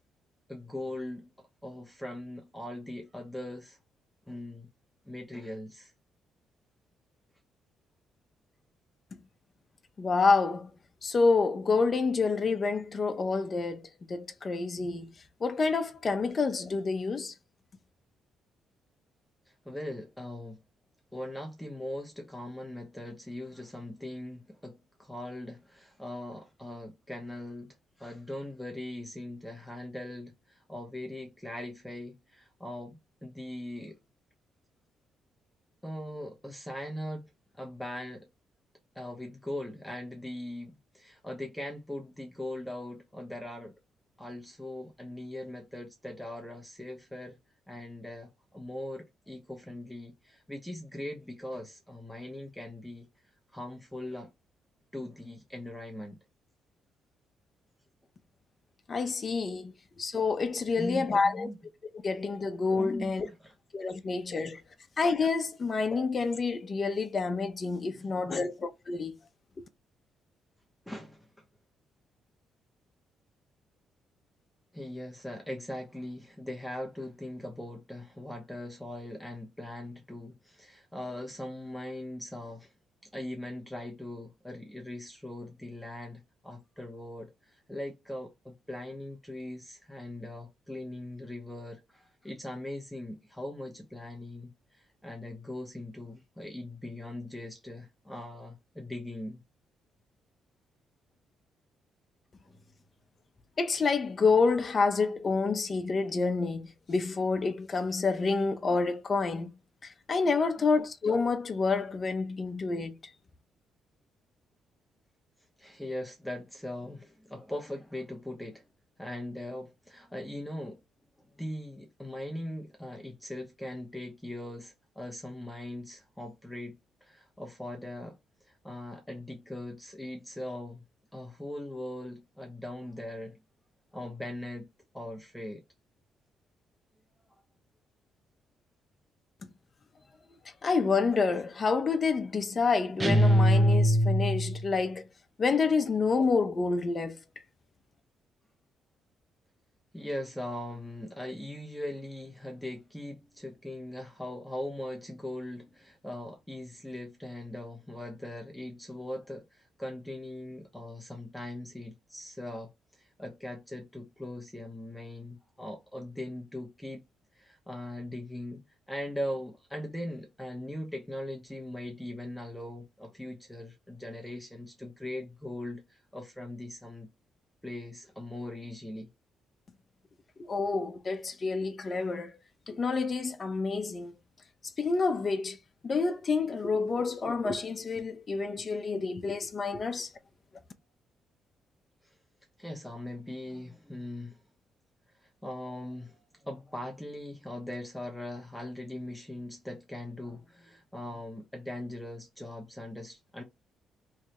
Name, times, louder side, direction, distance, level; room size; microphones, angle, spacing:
voice 1, 0.5-1.3 1.6-3.8 4.3-4.7 5.1-5.9 19.6-20.6 21.1-34.0 35.8-38.3 38.9-43.7 44.2-47.4 47.7-53.1 53.5-54.3 54.9-56.2 60.8-61.6 62.8-63.5 67.9-68.5 70.9-71.3 74.7-82.7 83.0-99.4 102.4-102.6 115.6-118.6 119.0-120.8 121.4-128.2 128.5-130.8 131.1-133.4 133.9-135.6 137.2-137.3 149.9-167.0 167.3-177.1 177.6-179.1 192.6-194.4 195.2-203.4, left 1 dB, ahead, 0.9 m, -40 dB
voice 2, 10.0-10.7 11.0-13.8 14.1-15.1 15.4-17.3 58.9-61.5 62.0-63.3 63.7-64.6 65.0-69.1 103.6-109.5 109.8-112.9 140.6-145.0 145.4-147.2 180.4-182.3 182.7-184.1 184.8-185.6 185.8-190.1, left 4 dB, 40° left, 0.7 m, -28 dB
sound 1, 143.0-144.7, equal, 25° right, 0.7 m, -22 dB
3.5 x 3.2 x 2.9 m
cardioid pair, 95°, 0 cm